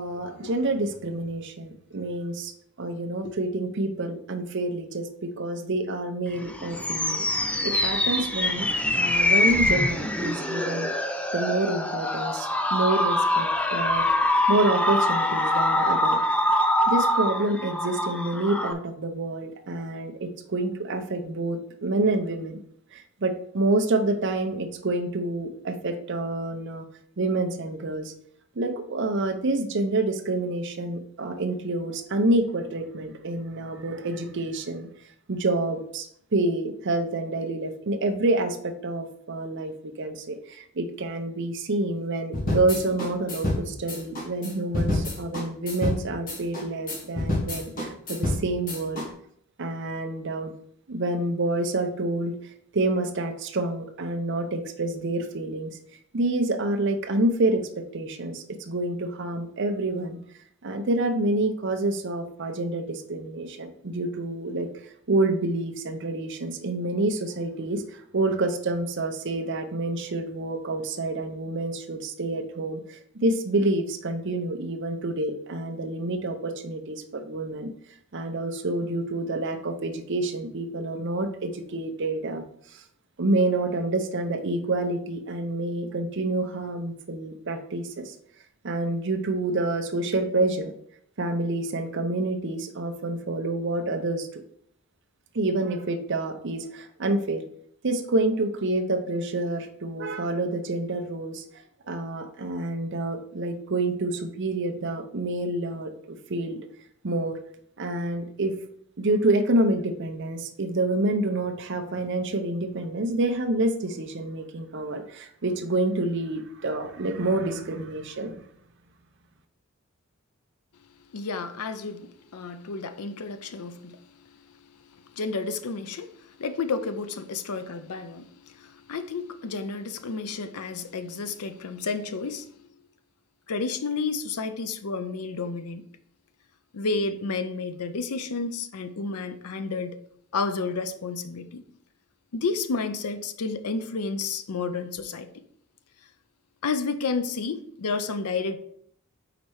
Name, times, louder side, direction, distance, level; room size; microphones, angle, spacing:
voice 1, 0.0-2.5 2.8-8.7 8.9-10.9 11.3-14.1 14.5-16.2 16.9-22.6 22.9-26.8 27.2-28.1 28.6-34.9 35.3-36.1 36.3-49.0 49.6-50.5 50.9-52.3 52.7-55.8 56.1-57.6 57.9-60.2 60.6-64.7 65.1-77.7 78.1-82.4 82.7-82.8 83.2-88.1 88.6-90.7 91.2-94.4 95.3-97.4 97.8-101.4 101.9-105.9 106.3-106.6 107.0-107.4 107.8-108.5 109.0-118.4, right 2 dB, 55° right, 0.7 m, -28 dB
sound 1, 6.4-18.7, left 1 dB, 5° left, 0.3 m, -24 dB
sound 2, 42.3-49.1, left 1 dB, 40° left, 1.5 m, -28 dB
voice 2, 121.1-124.4 124.9-132.5 133.5-135.8 136.7-140.0 140.3-141.6 142.3-145.3 146.6-148.6, left 4 dB, 90° left, 0.6 m, -31 dB
5.0 x 4.2 x 4.7 m
head